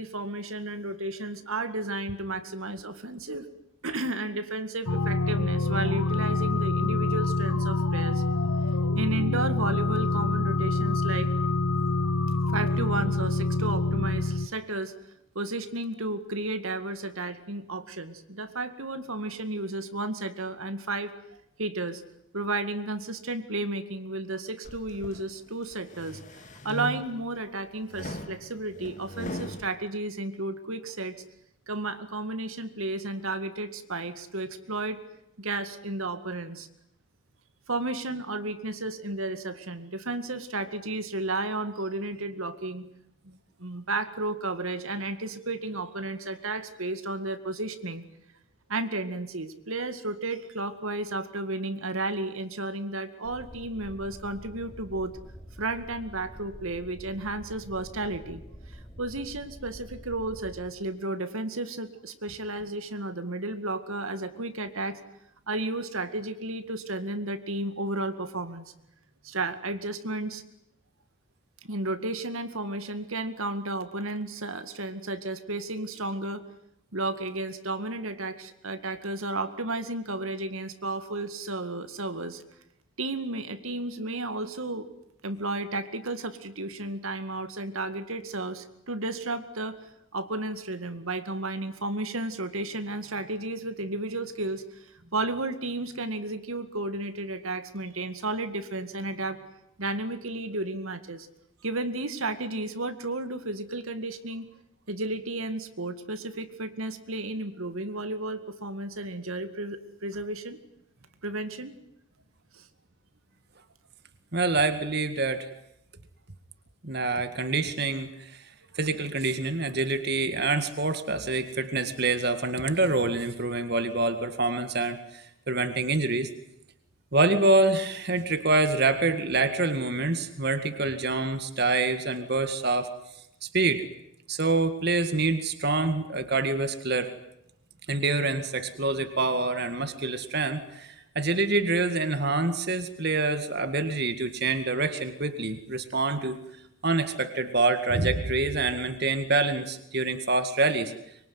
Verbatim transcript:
Formation and rotations are designed to maximize offensive and defensive effectiveness while utilizing the individual strengths of players. In indoor volleyball, common rotations like five to ones or six to optimize setters positioning to create diverse attacking options. The five to one formation uses one setter and five hitters, providing consistent playmaking, while the six two uses two setters, allowing more attacking flex- flexibility. Offensive strategies include quick sets, com- combination plays, and targeted spikes to exploit gaps in the opponents formation or weaknesses in their reception. Defensive strategies rely on coordinated blocking, mm, back row coverage, and anticipating opponents' attacks based on their positioning and tendencies. Players rotate clockwise after winning a rally, ensuring that all team members contribute to both front and back row play, which enhances versatility. Position specific roles such as libero defensive sp- specialization or the middle blocker as a quick attacks are used strategically to strengthen the team overall performance. Stra- adjustments in rotation and formation can counter opponents' uh, strengths, such as placing stronger block against dominant attacks, attackers or optimizing coverage against powerful serv- servers. Team may, teams may also employ tactical substitution, timeouts, and targeted serves to disrupt the opponent's rhythm. By combining formations, rotation, and strategies with individual skills, volleyball teams can execute coordinated attacks, maintain solid defense, and adapt dynamically during matches. Given these strategies, what role do physical conditioning, agility, and sport specific fitness play in improving volleyball performance and injury pre- preservation prevention? Well, I believe that uh, conditioning, physical conditioning, agility, and sport specific fitness plays a fundamental role in improving volleyball performance and preventing injuries. Volleyball, it requires rapid lateral movements, vertical jumps, dives, and bursts of speed. So players need strong uh, cardiovascular endurance, explosive power, and muscular strength. Agility drills enhances players' ability to change direction quickly, respond to unexpected ball trajectories, and maintain balance during fast rallies.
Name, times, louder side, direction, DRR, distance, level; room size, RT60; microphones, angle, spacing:
voice 1, 0.0-3.5 3.8-8.2 8.9-11.3 12.5-14.9 15.4-21.1 21.6-22.0 22.3-31.2 31.7-35.0 35.4-36.7 37.7-42.9 43.2-48.0 48.7-55.2 55.6-58.4 58.7-65.0 65.5-68.7 69.2-70.4 71.6-76.4 76.9-82.4 83.0-84.9 85.2-89.8 90.1-99.4 99.8-101.3 101.6-104.5 104.9-110.6 111.2-111.7 112.5-112.6, right 2 dB, 75° right, 10 dB, 2.1 m, -33 dB
sound 1, 4.9-14.5, left 2 dB, 90° left, 1.0 m, -26 dB
sound 2, 24.6-25.2 25.7-27.3 27.9-29.7, left 1 dB, 35° left, 2.2 m, -39 dB
sound 3, 53.2-60.6, equal, ahead, 3.8 m, -46 dB
voice 2, 114.3-115.5 116.8-118.4 118.8-126.3 127.1-132.9 133.4-133.8 134.3-137.1 137.9-146.4 146.8-150.9, right 3 dB, 50° right, 10 dB, 2.0 m, -26 dB
25.0 x 24.0 x 9.7 m, 0.80 s
head